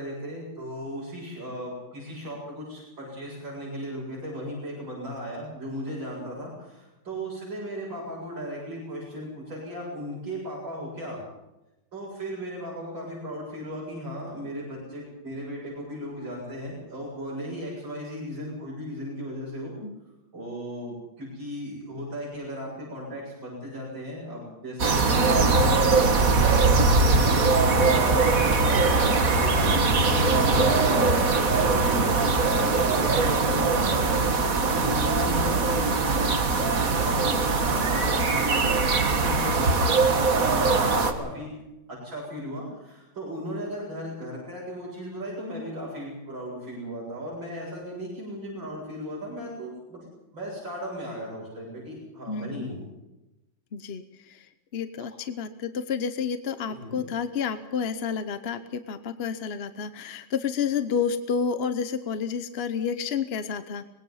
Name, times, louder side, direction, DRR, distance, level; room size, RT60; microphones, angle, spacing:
voice 1, 0.0-11.2 11.9-19.7 20.3-29.0 29.3-41.5 41.9-52.8 56.7-57.0, equal, 80° right, -5 dB, 8.5 m, -36 dB
sound 1, 24.8-41.1, right 3 dB, 45° right, 2.0 m, -21 dB
voice 2, 52.3-52.7 53.7-54.5 54.7-63.9, left 6 dB, 50° left, 10 dB, 0.8 m, -30 dB
25.0 x 20.0 x 5.7 m, 0.97 s
omnidirectional pair, 2.1 m